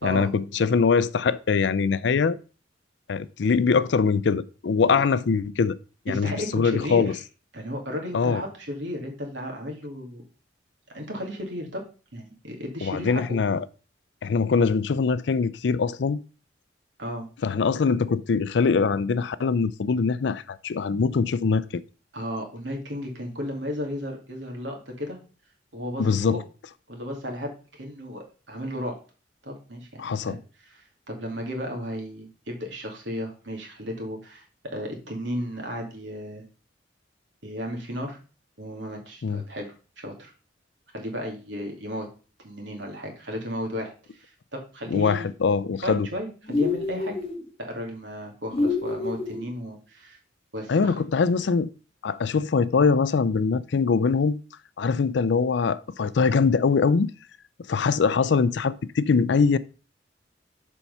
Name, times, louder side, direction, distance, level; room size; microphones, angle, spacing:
voice 1, 0.0-2.4 3.1-5.8 6.1-7.2 8.1-8.4 12.8-13.6 14.2-16.2 17.4-21.8 26.0-26.4 30.0-30.4 39.2-39.4 44.9-46.1 50.7-51.7 52.0-54.4 54.8-57.1 57.7-59.6, left 5 dB, 65° left, 0.4 m, -23 dB
voice 2, 6.1-7.2 7.5-10.2 10.9-11.8 12.1-13.4 17.0-17.3 22.1-25.2 25.7-26.4 26.9-29.0 29.4-30.4 30.6-36.4 37.4-38.2 38.6-40.3 40.9-42.1 42.4-45.3 45.8-47.2 47.6-50.2 50.5-50.9, equal, 70° right, 2.4 m, -34 dB
sound 1, 46.5-47.4 48.5-49.4, left 3 dB, 35° left, 1.3 m, -26 dB
7.1 x 4.6 x 5.4 m
head